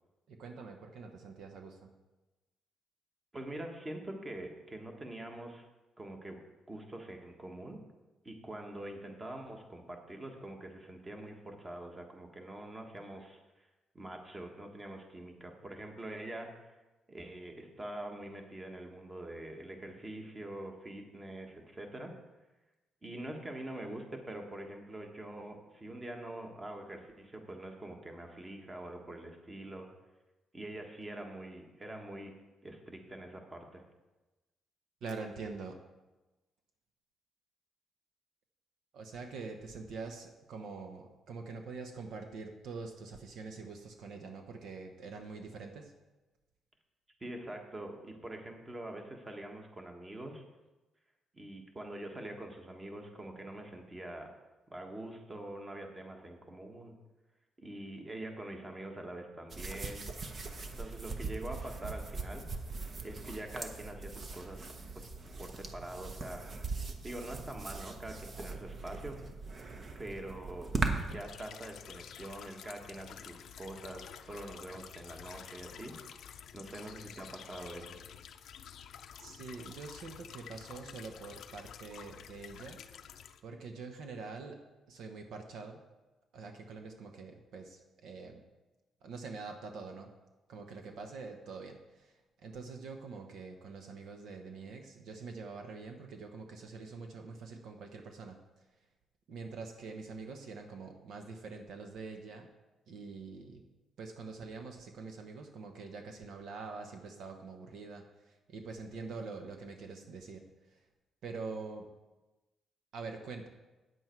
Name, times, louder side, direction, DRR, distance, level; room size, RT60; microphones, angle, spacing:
voice 1, 0.3-1.9 35.0-35.7 38.9-45.9 79.2-82.8 83.4-84.6 84.9-85.8 86.3-88.4 89.0-90.1 90.5-98.4 99.3-102.5 102.9-103.6 104.0-110.9 111.2-111.9 112.9-113.5, right 4 dB, 75° right, 4 dB, 0.9 m, -45 dB
voice 2, 3.3-5.6 6.0-6.4 6.7-7.8 8.2-13.7 13.9-16.5 17.1-22.1 23.0-29.9 30.5-32.3 32.6-33.8 47.2-50.4 51.3-54.3 54.7-56.9 57.6-60.1 60.8-62.4 63.0-64.7 64.9-65.1 65.4-66.4 67.0-69.2 70.0-75.9 76.5-78.0, right 1 dB, 25° right, 3 dB, 1.6 m, -44 dB
sound 1, 59.5-71.2, right 3 dB, 45° right, 1.0 m, -40 dB
Water in drain, 71.0-83.4, left 8 dB, 70° left, 0.5 m, -50 dB
9.3 x 7.8 x 4.5 m, 1.1 s
cardioid pair, 90°, 0 cm